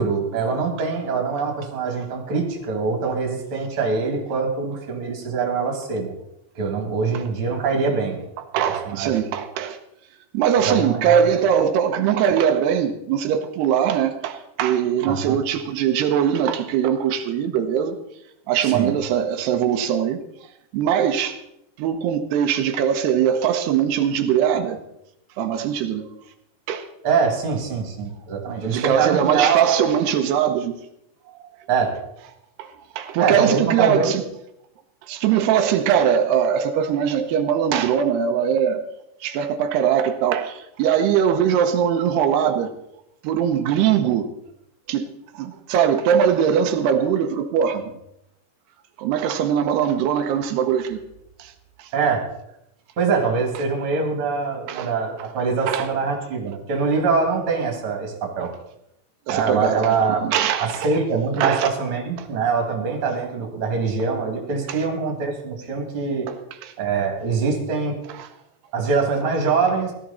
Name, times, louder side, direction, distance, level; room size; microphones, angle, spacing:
voice 1, 0.0-6.1 6.5-8.2 8.8-9.1 10.6-11.2 15.1-15.4 18.6-18.9 27.0-29.9 31.7-31.9 33.2-34.1 51.9-52.2 53.0-58.5 59.3-60.3 60.6-66.3 66.8-68.0 68.7-69.9, right 5 dB, 35° right, 3.0 m, -23 dB
voice 2, 8.5-9.8 10.3-18.0 18.5-21.4 21.8-24.8 25.4-26.1 26.7-26.9 28.7-30.8 31.3-31.5 32.6-34.2 35.0-38.8 39.2-42.7 43.2-44.3 44.9-48.0 49.0-51.0 51.4-51.5 51.8-51.9 54.7-54.9 55.2-55.3 55.7-55.9 58.4-58.5 59.3-60.9 61.4-61.7 62.2-62.3 64.7-64.8 66.3-66.7 68.1-68.3, right 8 dB, 85° right, 3.0 m, -21 dB
17.0 x 13.5 x 4.3 m
omnidirectional pair, 4.6 m